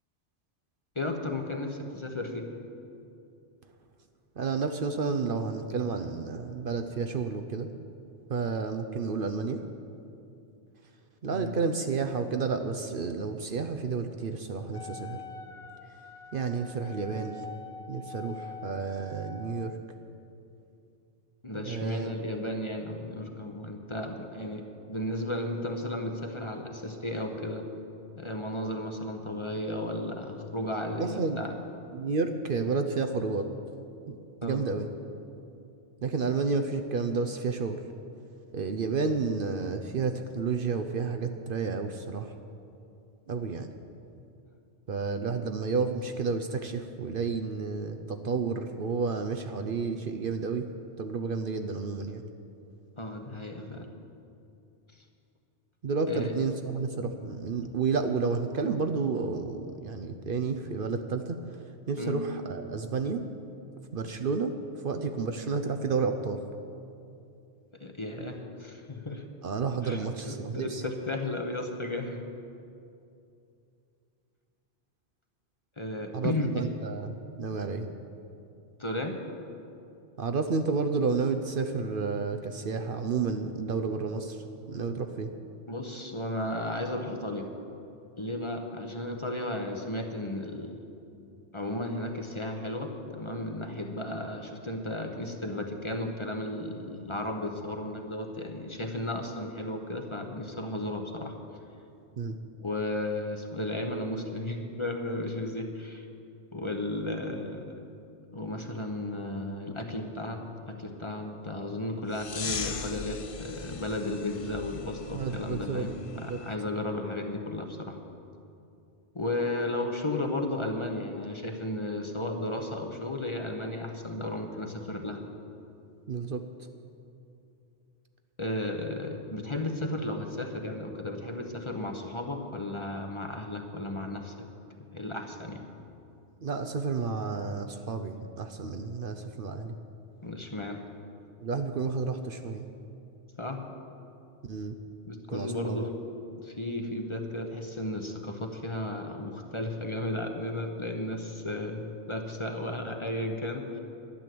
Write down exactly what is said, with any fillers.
ايه اكتر مكان نفسك تسافر فيه؟ انا عن نفسي مثلا لو هنتكلم عن بلد فيها شغل وكده فممكن نقول المانيا. لو هنتكلم سياحه وكده لا، بس لو سياحه في دول كتير الصراحه نفسي اسافر. يعني نفسي اروح اليابان، نفسي اروح آه، نيويورك. ده اشمعنى آه، اليابان يعني او نيويورك او انت يعني بالنسبة ان انت مثلا بتسافر على اساس ايه او كده؟ آه، مناظر مثلا طبيعية ولا خروجة عادية مثلا بتاع؟ نيويورك بلد فيها خروجات اه. جامده قوي، لكن المانيا ما فيش الكلام ده بس فيها شغل. آه، اليابان آه، فيها تكنولوجيا وفيها حاجات رايقه قوي الصراحه، قوي يعني. فالواحد لما يقف مش كده ويستكشف ويلاقي ان التطور وهو ماشي حواليه شيء جامد قوي، تجربة جامدة جدا عموما يعني. اه ده حقيقة فعلا. دول اكتر آه، اتنين صراحة نفسي اروح من... ولا ولو هنتكلم برضو يعني تاني في بلد تالتة، نفسي اروح مم. اسبانيا، في برشلونة، في وقت يكون برشلونة تلعب في دوري ابطال. ياه. انا احضر الماتش الصراحة انت نفسي. بتحلم يا اسطى جامد. آه، عرفني بقى انت ناوي على ايه. تقول ايه؟ عرفني انت برضو لو ناوي تسافر آه، كسياحة عموما دولة برا مصر، ناوي تروح فين؟ بص وانا عايز اروح ايطاليا. ليه بقى؟ عشان ايطاليا يعني سمعت ان عموما هناك السياحة حلوة تمام، من ناحية بقى شفت انت كنيسة الفاتيكان والكلام اللي العرب بيتصوروا هناك دوت، يعني شايف انها اصلا حلوة وكده، فنفسي اروح ازورها بصراحة. مم. واسمه ده العلم انا مسلم يعني فاهم مش فيزي. وال ومثلا آه، الاكل بتاعها الاكل بتاعها انت اظن كلنا عارفين ان ايطاليا ديت آه، بلد البيتزا والباستا والكلام ده فاهم، فعايز بالظبط. اجرب الحاجات دي كلها بصراحة. ولو شغل برضو ألمانيا، يعني أنا شايف إن سواء دراسة أو شغل هي ألمانيا أحسن دولة ممكن أسافر لها. بالظبط. أه، بتحب تسافر لو هتسافر يعني أو كده، بتحب تسافر مع صحابك ولا مع أهلك ولا مع نفسك؟ إيه الأحسن يعني؟ لا، اسافر مع صحابي احسن من ان أنا اسافر مع اهلي. اشمعنى؟ الواحد بيكون واخد راحته شويه. صح؟ امم يكون مع بتكون صحابي. برضو في في بلاد كده تحس إن الثقافات فيها مختلفة جامد عننا، تلاقي الناس آه، لابسة وأيا كان.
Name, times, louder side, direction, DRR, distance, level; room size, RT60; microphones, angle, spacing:
voice 1, 0.9-2.5 11.3-11.5 21.4-27.6 28.2-31.5 34.4-34.6 53.0-53.9 55.0-55.1 56.1-56.4 62.0-62.2 67.7-69.2 69.8-72.2 75.8-76.7 78.8-79.2 85.7-87.5 88.2-90.8 91.5-101.4 102.6-106.0 106.5-107.8 108.3-118.0 119.1-125.2 128.4-134.5 134.9-135.6 140.2-140.8 143.4-143.6 145.1-145.9 146.4-153.8, left 1 dB, 30° left, 3 dB, 1.0 m, -34 dB
voice 2, 4.4-7.7 8.3-9.6 11.2-15.2 16.3-17.4 17.9-19.8 21.5-22.1 31.0-31.4 31.9-33.5 34.1-34.2 34.4-34.9 36.0-37.8 38.5-42.3 43.3-43.7 44.9-50.7 51.0-52.2 55.8-61.4 61.9-63.3 63.9-64.6 64.8-66.4 69.4-70.8 76.1-77.9 80.2-85.3 102.2-102.4 115.1-116.4 126.1-126.4 136.4-139.7 141.4-142.6 144.4-144.7 145.3-145.9, right 4 dB, 55° right, 6 dB, 0.8 m, -31 dB
Wind instrument woodwind instrument, 14.7-19.8, left 3 dB, 65° left, 1.0 m, -44 dB
sound 1, 112.1-116.5, left 6 dB, 45° left, 0.4 m, -39 dB
12.0 x 10.5 x 7.7 m, 2.6 s
omnidirectional pair, 1.1 m